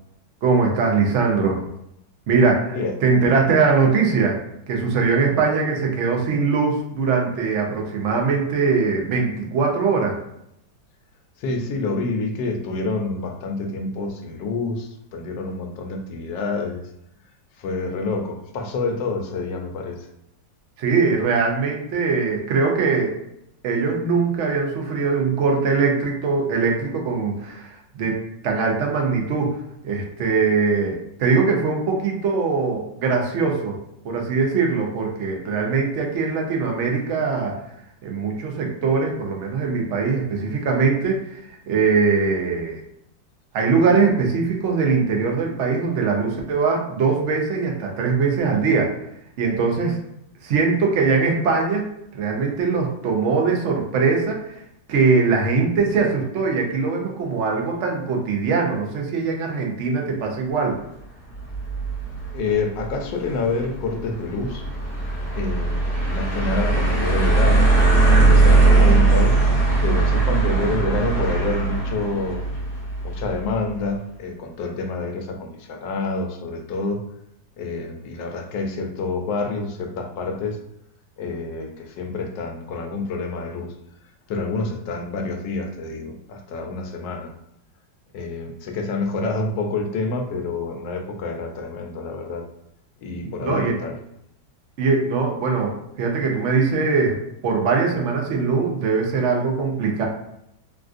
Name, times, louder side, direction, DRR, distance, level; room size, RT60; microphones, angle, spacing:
voice 1, 0.4-1.6 2.3-2.8 3.0-4.4 4.7-10.2 20.8-23.2 23.6-28.2 28.4-29.5 29.8-33.8 34.0-37.5 38.0-42.8 43.5-48.9 49.4-50.0 50.4-51.8 52.1-54.5 54.9-60.8 93.2-93.8 94.8-97.1 97.4-100.1, right 4 dB, 65° right, 0 dB, 0.7 m, -21 dB
voice 2, 11.4-16.9 17.6-20.1 62.3-64.7 65.3-67.7 68.2-69.3 69.8-72.4 73.0-77.1 77.6-80.6 81.2-83.7 84.3-87.3 88.1-92.5 93.0-94.0, left 3 dB, 85° left, 4 dB, 1.2 m, -27 dB
sound 1, 61.4-73.5, right 3 dB, 30° left, 0.8 m, -19 dB
3.5 x 2.4 x 2.4 m, 0.79 s
omnidirectional pair, 1.9 m